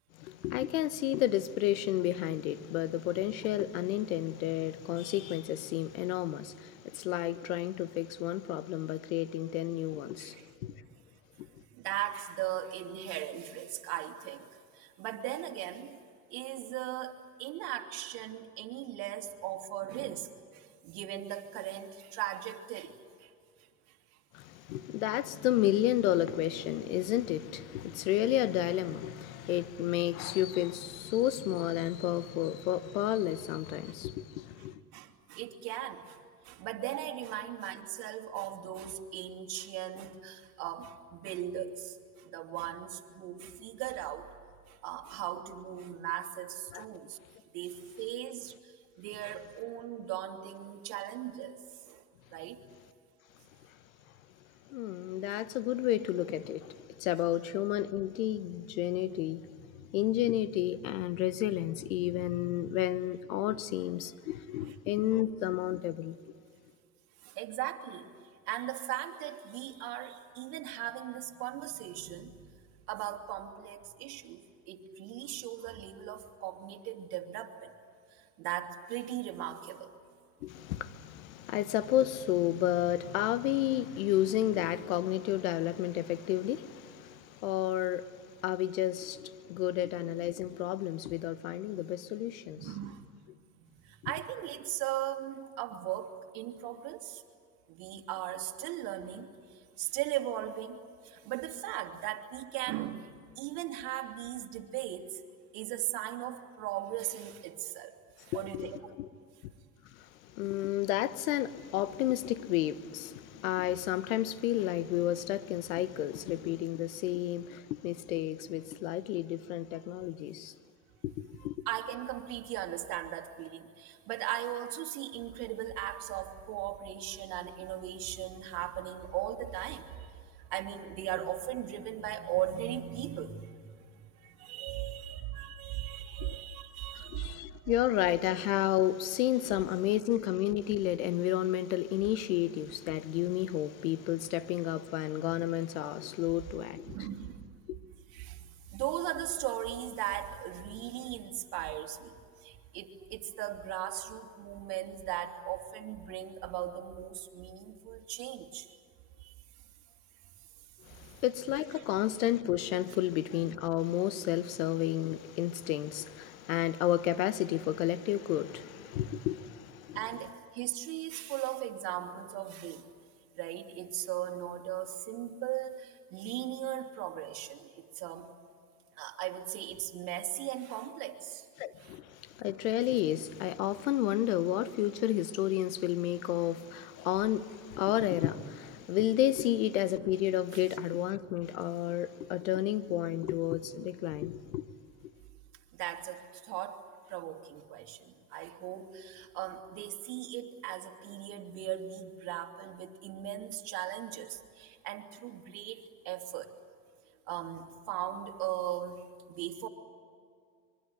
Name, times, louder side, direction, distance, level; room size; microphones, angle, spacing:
voice 1, 0.2-10.7 11.4-11.5 24.3-34.7 46.7-46.8 54.7-59.5 59.7-66.2 80.4-88.1 88.4-92.7 94.0-94.1 108.3-108.7 109.0-109.1 110.0-120.5 121.0-121.6 136.2-136.4 137.0-147.1 147.7-147.8 160.8-170.0 181.6-194.7, left 13 dB, 70° left, 1.3 m, -31 dB
voice 2, 11.7-16.0 16.3-22.9 23.2-23.3 33.8-33.9 34.6-34.7 34.9-44.3 44.7-47.2 47.5-52.0 52.3-52.6 55.3-55.4 64.6-64.7 67.2-68.1 68.4-72.4 72.9-77.7 78.1-79.9 92.6-93.1 93.6-97.2 97.7-100.8 101.0-105.2 105.5-108.8 121.7-137.7 146.9-147.5 148.1-158.7 159.2-159.3 169.9-172.9 173.3-178.3 179.0-181.5 181.8-182.0 190.5-190.6 195.7-196.8 197.1-206.5 207.3-209.7, right 13 dB, 55° right, 3.0 m, -38 dB
25.5 x 23.0 x 9.6 m
supercardioid pair, 110°, 43 cm